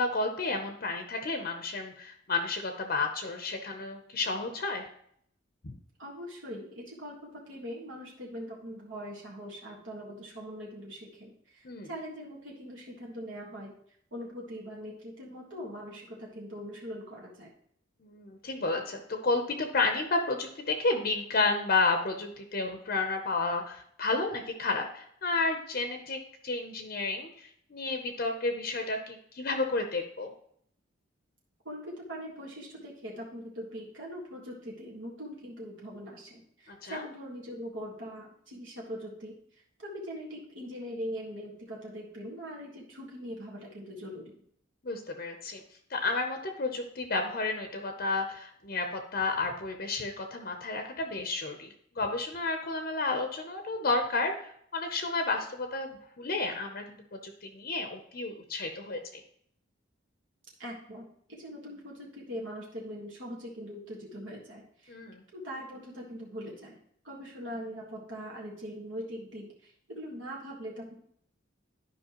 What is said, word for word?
বা গল্পে এমন প্রাণী থাকলে মানুষের মানসিকতা বা আচরণ শেখানো কি সহজ হয়? অবশ্যই এই যে গল্প বা গেমে মানুষ দেখবেন তখন ভয়, সাহস আর দলগত সমন্বয় কিন্তু শেখে। হুম। চ্যালেঞ্জের মুখে কিন্তু সিদ্ধান্ত নেওয়া হয়। অনুভূতি বা নেতৃত্বের মতো মানসিকতা কিন্তু অনুশীলন করা যায়। হুম, ঠিক বলেছেন। তো কল্পিত প্রাণী বা প্রযুক্তি দেখে বিজ্ঞান বা প্রযুক্তিতে অনুপ্রেরণা পাওয়া ভালো নাকি খারাপ? আর জেনেটিক যে ইঞ্জিনিয়ারিং নিয়ে বিতর্কের বিষয়টা কি কিভাবে করে দেখবো? কল্পিত প্রাণীর বৈশিষ্ট্য দেখে তখন কিন্তু বিজ্ঞান ও প্রযুক্তিতে নতুন কিন্তু উদ্ভাবন আসে। আচ্ছা। যেমন ধরুন এই যে রোবট বা চিকিৎসা প্রযুক্তি। তবে জেনেটিক ইঞ্জিনিয়ারিং এর নৈতিকতা দেখবেন আর এই যে ঝুঁকি নিয়ে ভাবাটা কিন্তু জরুরি। বুঝতে পেরেছি। তো আমার মতে প্রযুক্তি ব্যবহারে নৈতিকতা, নিরাপত্তা আর পরিবেশের কথা মাথায় রাখাটা বেশ জরুরি। গবেষণা আর খোলামেলা আলোচনাটাও দরকার। অনেক সময় বাস্তবতা ভুলে আমরা কিন্তু প্রযুক্তি নিয়ে অতি উৎসাহিত হয়ে যাই। একমত। এই যে নতুন প্রযুক্তিতে মানুষ দেখবেন সহজে কিন্তু উত্তেজিত হয়ে যায়, হুম। কিন্তু দায়বদ্ধতা কিন্তু ভুলে যায়। গবেষণা, নিরাপত্তা আর এই যে নৈতিক দিক, এগুলো না ভাবলে তখন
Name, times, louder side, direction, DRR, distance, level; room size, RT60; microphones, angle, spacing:
voice 1, 0.0-4.9 5.6-5.7 11.6-11.9 18.0-30.3 36.7-37.0 44.8-45.6 45.9-51.7 52.0-55.9 56.2-59.2 64.9-65.2, left 3 dB, 45° left, 5 dB, 0.7 m, -31 dB
voice 2, 6.0-13.7 14.1-17.5 31.6-39.3 39.8-44.4 60.6-61.0 61.4-65.0 65.3-66.8 67.0-70.9, equal, 70° right, -3 dB, 1.6 m, -42 dB
11.5 x 5.3 x 3.0 m, 0.66 s
head